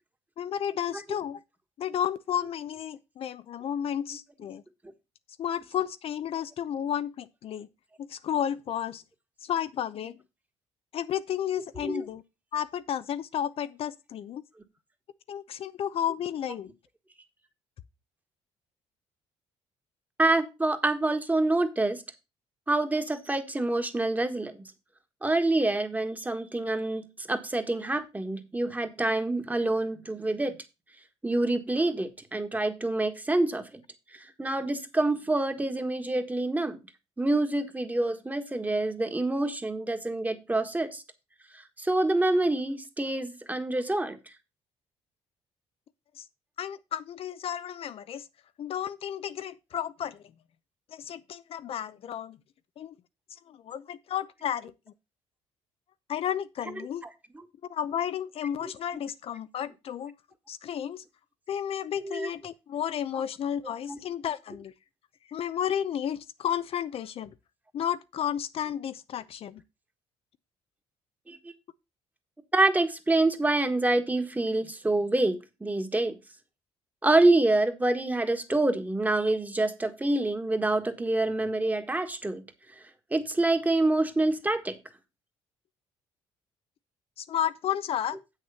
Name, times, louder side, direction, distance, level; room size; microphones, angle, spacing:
voice 1, 0.4-1.4 1.8-4.6 5.4-7.7 8.0-9.0 9.4-10.2 10.9-12.2 12.5-14.4 15.3-16.7 46.2-46.3 46.6-48.3 48.6-50.2 50.9-52.4 52.8-53.0 53.5-54.7 56.1-57.0 57.7-60.1 60.5-61.0 61.5-64.7 65.3-67.3 67.7-69.6 87.2-88.2, left 9 dB, 60° left, 0.6 m, -32 dB
voice 2, 20.2-22.0 22.7-24.6 25.2-30.6 31.2-33.8 34.1-36.8 37.2-41.0 41.5-44.2 58.6-58.7 62.0-62.3 63.9-64.0 71.3-71.5 72.5-76.2 77.0-82.4 83.1-84.7, right 2 dB, 15° right, 1.6 m, -26 dB
7.9 x 6.6 x 5.6 m
supercardioid pair, 80°, 11 cm